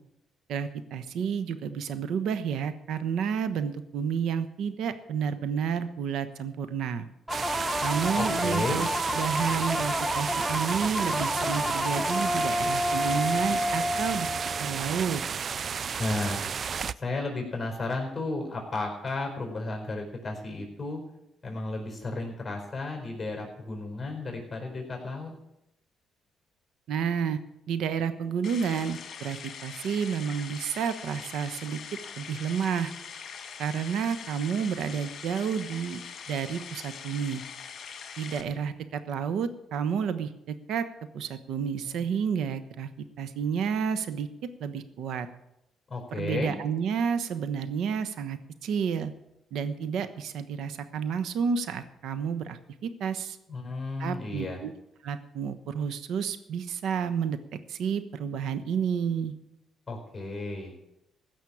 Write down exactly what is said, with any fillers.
Gravitasi juga bisa berubah ya karena bentuk bumi yang tidak benar-benar bulat sempurna. Namun periode Oke. perubahan gravitasi ini lebih sering terjadi di daerah pegunungan atau di sekitar laut. Nah, saya lebih penasaran tuh apakah perubahan gravitasi itu memang lebih sering terasa di daerah pegunungan daripada di dekat laut? Nah, di daerah pegunungan, gravitasi memang bisa terasa sedikit lebih lemah karena kamu berada jauh di dari pusat bumi. Di daerah dekat laut, kamu lebih dekat ke pusat bumi sehingga gravitasinya sedikit lebih kuat. Oke. Perbedaannya sebenarnya sangat kecil dan tidak bisa dirasakan langsung saat kamu beraktivitas. Hmm, Tapi iya. alat pengukur khusus bisa mendeteksi perubahan ini. Oke.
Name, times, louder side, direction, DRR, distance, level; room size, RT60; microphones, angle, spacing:
voice 1, 0.5-7.1 7.8-8.9 9.1-14.3 14.6-15.2 26.9-27.4 27.7-31.8 32.2-32.9 33.6-36.0 36.3-37.4 38.2-40.9 41.1-42.9 43.2-44.3 44.6-45.3 46.1-49.1 49.5-53.4 54.0-54.7 55.0-59.3, right 7 dB, 75° right, 11 dB, 1.1 m, -30 dB
sound 1, 7.3-14.9, left 1 dB, 5° left, 0.7 m, -29 dB
sound 2, 7.3-16.9, right 6 dB, 45° right, 0.4 m, -33 dB
voice 2, 8.1-8.8 16.0-16.4 17.0-21.0 21.4-25.3 41.8-42.0 45.9-46.5 53.5-54.6 59.9-60.7, left 2 dB, 25° left, 2 dB, 4.7 m, -33 dB
water fountain SF, 28.4-38.4, left 7 dB, 55° left, 1.7 m, -42 dB
15.5 x 6.3 x 8.6 m, 0.87 s
cardioid pair, 95°, 0 cm